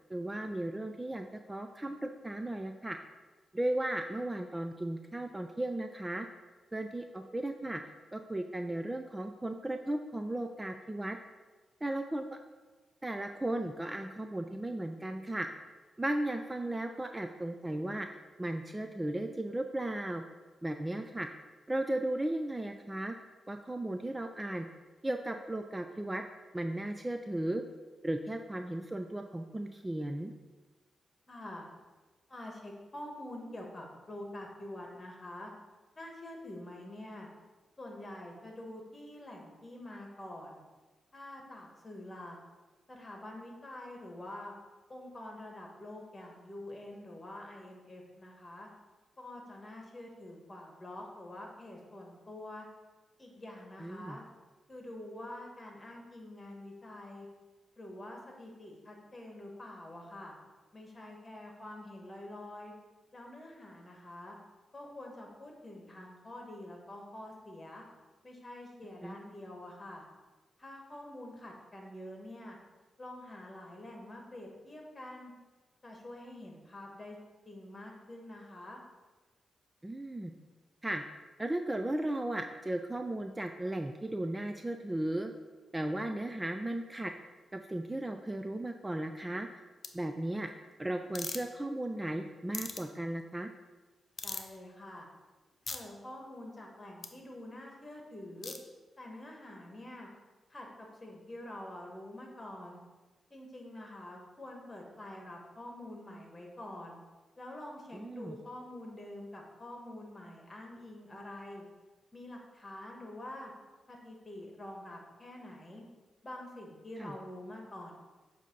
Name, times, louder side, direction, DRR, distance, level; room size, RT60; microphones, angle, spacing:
voice 1, 0.1-3.0 3.5-6.3 6.7-7.8 8.1-11.2 11.8-12.4 13.0-15.5 16.0-18.1 18.4-20.2 20.6-21.3 21.7-23.1 23.5-24.7 25.0-26.2 26.5-27.6 28.0-30.3 53.8-54.2 69.0-69.2 79.8-80.3 80.8-81.0 81.4-85.3 85.7-87.1 87.5-89.5 89.9-90.5 90.8-93.5 107.9-108.4 117.0-117.1, right 1 dB, 15° right, 5 dB, 0.4 m, -35 dB
voice 2, 31.3-31.6 32.3-35.5 36.0-37.3 37.8-40.6 41.1-42.4 42.9-44.5 44.9-48.7 49.2-52.7 53.2-54.2 54.7-57.3 57.8-60.3 60.7-62.7 63.1-64.4 64.7-67.8 68.2-70.0 70.6-72.6 73.0-75.3 75.8-77.2 77.4-78.8 94.2-95.1 95.7-98.5 99.0-100.1 100.5-102.8 103.3-107.0 107.4-111.6 112.1-113.5 113.9-115.8 116.2-117.9, left 1 dB, 30° left, 0 dB, 1.4 m, -46 dB
sound 1, 89.8-89.9 91.1-91.4 92.5-92.8 94.2-94.6 95.7-95.8 97.0-97.1 98.4-98.6, left 3 dB, 45° left, 0.6 m, -38 dB
7.3 x 2.8 x 5.3 m, 1.3 s
cardioid pair, 70°, 0 cm